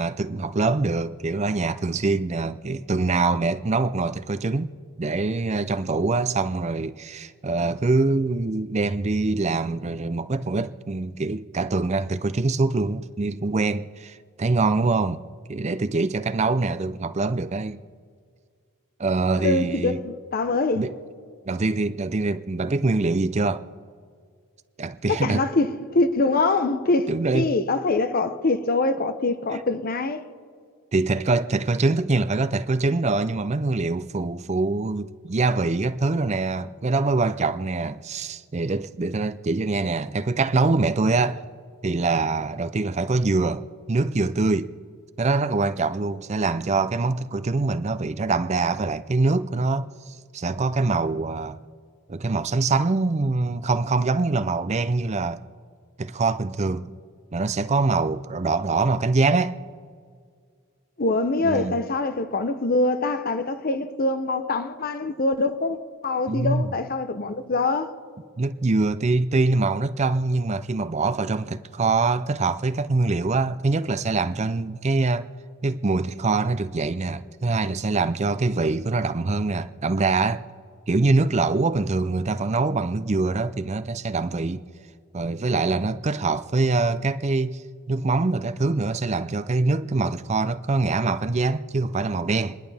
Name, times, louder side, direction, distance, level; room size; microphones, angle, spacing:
voice 1, 0.0-4.7 5.0-15.2 15.5-17.8 19.0-20.0 20.8-20.9 21.5-23.6 24.8-25.4 27.1-27.5 29.5-29.6 30.9-41.4 41.8-44.7 45.2-51.6 52.1-55.4 56.0-56.9 57.3-59.6 61.4-61.8 66.3-66.7 68.4-75.3 75.6-80.5 80.9-84.6 85.1-87.6 87.9-92.6, right 3 dB, 30° right, 0.5 m, -24 dB
voice 2, 19.4-20.8 25.1-30.2 61.0-67.9, left 2 dB, 40° left, 0.7 m, -24 dB
29.5 x 11.0 x 3.5 m
head